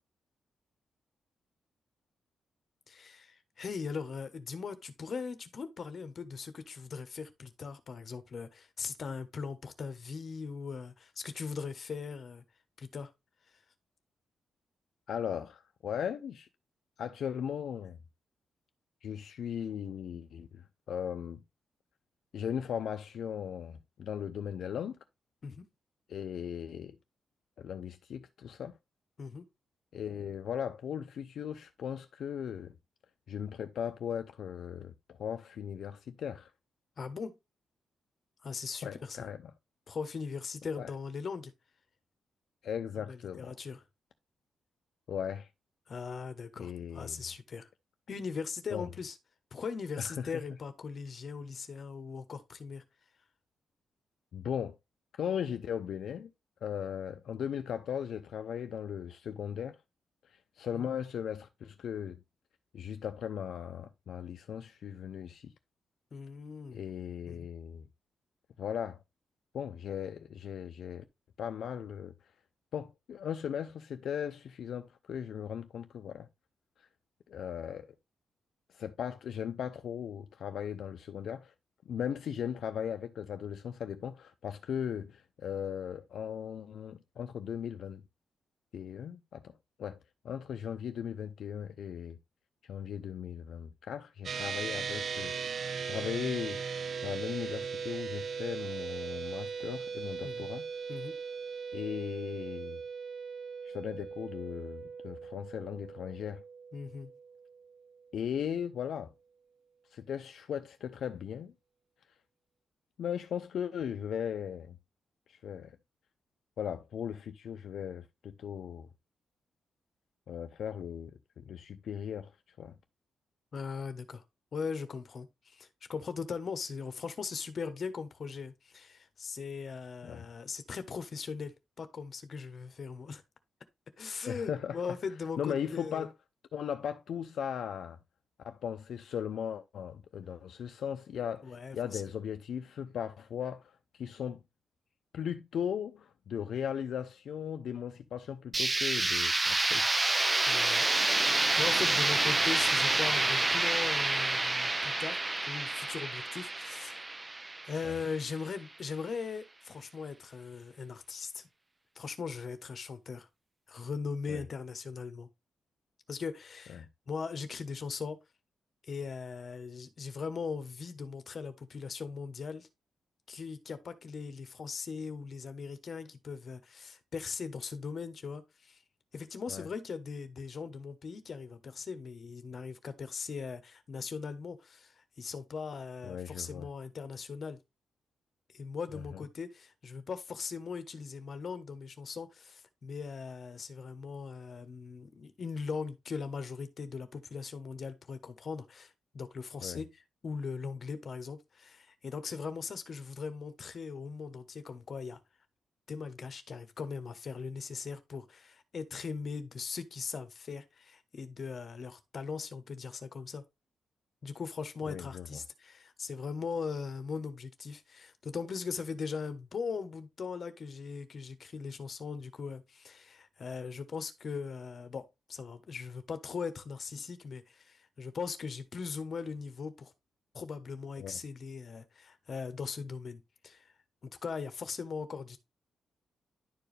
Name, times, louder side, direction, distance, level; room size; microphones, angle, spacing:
voice 1, 2.9-12.4 12.8-13.1 25.4-25.7 29.2-29.5 37.0-37.4 38.4-39.3 39.9-41.5 43.0-43.8 45.9-47.7 48.1-49.2 49.5-52.8 60.7-60.9 66.1-66.8 67.3-67.5 100.2-100.5 100.9-101.2 106.7-107.1 123.5-124.2 124.5-133.2 134.0-136.1 141.4-142.0 150.5-150.8 151.6-155.2 155.5-157.2 157.7-161.5 161.9-163.3 163.7-165.3 166.1-168.2 168.9-172.7 173.3-178.8 179.1-187.6 188.5-205.2 205.9-213.4 214.2-229.9 230.3-233.7 234.0-235.4, left 5 dB, 45° left, 1.1 m, -40 dB
voice 2, 15.1-16.5 17.0-18.0 19.0-20.6 20.9-21.4 22.3-25.0 26.1-27.0 27.6-28.8 29.9-32.7 33.3-36.5 38.8-39.4 40.8-40.9 42.6-43.5 45.1-45.5 46.6-47.2 48.7-48.9 50.0-50.4 54.3-54.8 55.1-56.3 56.6-59.8 60.2-62.2 62.7-65.5 66.7-67.8 68.6-69.0 69.5-71.0 71.4-72.1 72.7-76.3 76.8-76.9 77.3-77.9 78.7-81.5 81.9-88.0 88.7-89.5 89.8-90.0 90.2-92.2 92.6-95.3 95.9-96.6 97.0-100.7 101.7-102.8 103.6-106.4 108.1-109.1 109.9-111.5 113.0-114.8 115.3-115.8 116.6-118.9 120.3-122.3 122.6-122.7 130.0-130.3 134.3-134.8 135.4-136.1 136.5-138.0 138.4-144.4 145.1-149.9 157.8-158.0 164.3-164.5 166.7-166.9 179.5-179.7 186.0-186.7 188.9-189.0 199.6-199.8 214.9-215.4 231.0-231.2, left 8 dB, 70° left, 0.6 m, -38 dB
sound 1, 94.2-107.9, right 6 dB, 50° right, 0.9 m, -39 dB
sound 2, 148.5-158.3, right 2 dB, 15° right, 0.6 m, -28 dB
11.0 x 4.6 x 3.3 m
wide cardioid pair, 170°, 0 cm